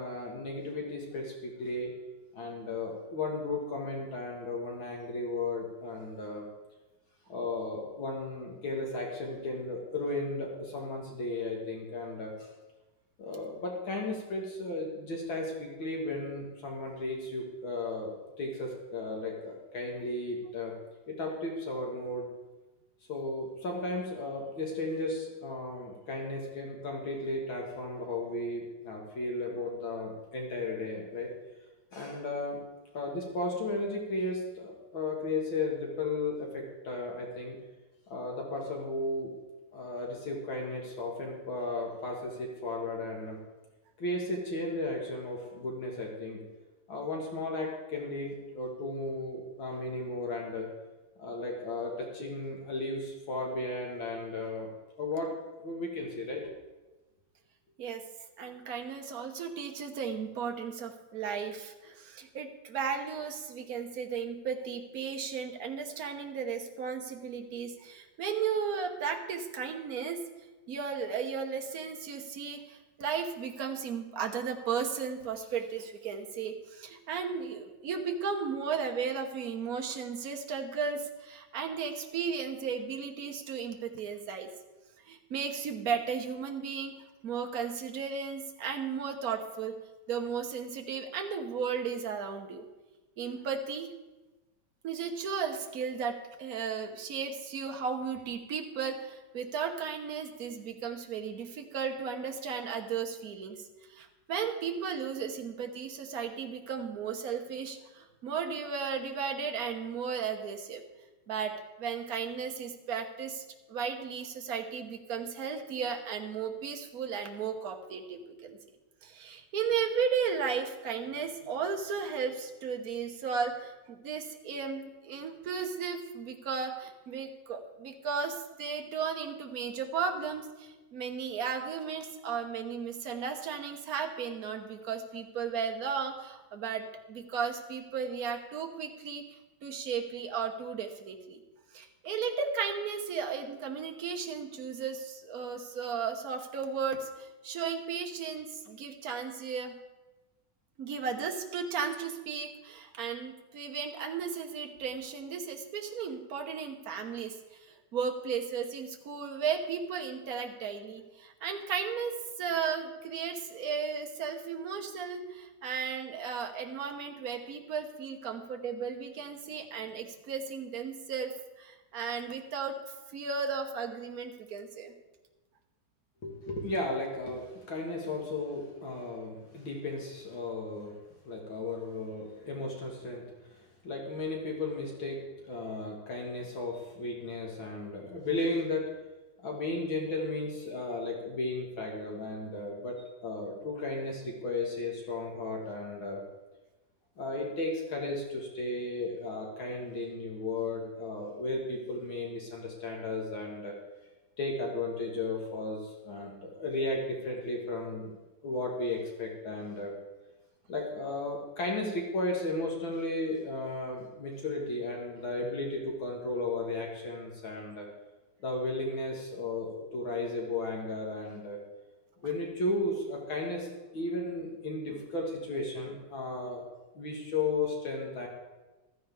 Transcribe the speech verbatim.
uh, negativity specifically, and uh, one rude comment and uh, one angry word and uh, uh, one careless action can ruin someone's day, I think. And uh, uh, but kindness spreads uh, just as quickly when someone treats you, uh, takes us uh, like uh, kindly. It, uh, it uplifts our mood. So sometimes uh, a stranger's um, kindness can completely transform how we uh, feel about the entire day, right? And uh, uh, this positive energy creates uh, creates a ripple effect. Uh, I think uh, the person who uh, receive kindness often uh, passes it forward and creates a chain reaction of goodness. I think uh, one small act can lead uh, to uh, many more, and uh, uh, like uh, touching leaves far beyond, and uh, what we can see, right? Yes, and kindness also teaches the importance of life. It values, we can say, the empathy, patient, understanding the responsibilities. When you uh, practice kindness, your your lessons you see, life becomes in other person perspectives, we can say, and you, you become more aware of your emotions, your struggles, and the experience, the abilities to empathize makes you better human being, more considerate and more thoughtful, the more sensitive and the world is around you. Empathy is a dual skill that uh, shapes you how you treat people. Without kindness this becomes very difficult to understand others feelings. When people lose sympathy, society becomes more selfish, more div- divided, and more aggressive. But when kindness is practiced widely, society becomes healthier and more peaceful and more cooperative, we can say. In everyday life, kindness also helps to resolve this um, inclusive because, because they turn into major problems. Many arguments or many misunderstandings happen not because people were wrong, but because people react too quickly, too shapely, or too definitely. A little kindness in communication chooses uh, so- softer words, showing patience, give chance, uh, give others to chance to speak, and prevent unnecessary tension. This is especially important in families, workplaces, in school, where people interact daily. And kindness uh, creates a self-emotional and uh, environment where people feel comfortable, we can say, and expressing themselves and without fear of agreement, we can say. Yeah, like uh, kindness also uh, depends uh, like our uh, emotional strength. Like many people mistake uh, kindness of weakness, and uh, believing that uh, being gentle means uh, like being fragile, and uh, but uh, true kindness requires a strong heart, and uh, uh, it takes courage to stay uh, kind in your word, uh, where people may misunderstand us and uh, take advantage of us and react differently from what we expect. And uh, like uh, kindness requires emotionally uh, maturity and the ability to control our reactions, and uh, the willingness uh, to rise above anger. And uh, when we choose a kindness even in difficult situation, uh, we show strength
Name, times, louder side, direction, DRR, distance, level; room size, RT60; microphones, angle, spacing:
voice 1, 0.0-1.9 2.3-6.4 7.3-12.5 13.2-18.1 18.4-20.7 21.1-22.3 23.1-31.3 31.9-32.6 32.9-37.6 38.1-39.3 39.7-43.4 44.0-46.4 46.9-50.7 51.2-54.7 55.0-55.3 55.6-56.4 176.2-180.9 181.2-188.9 189.4-196.2 197.2-203.8 204.4-208.1 208.4-209.9 210.7-217.9 218.4-221.6 222.2-228.3, left 2 dB, 80° left, 0 dB, 2.6 m, -35 dB
voice 2, 58.4-70.2 70.7-84.5 85.1-86.9 87.2-89.8 90.1-92.6 93.2-93.9 94.8-103.6 103.9-110.8 111.3-118.6 119.0-139.3 139.6-141.4 141.7-149.8 150.8-172.8 173.1-174.9, right 6 dB, 50° right, 4 dB, 1.5 m, -35 dB
15.0 x 13.5 x 3.5 m, 1.1 s
omnidirectional pair, 2.2 m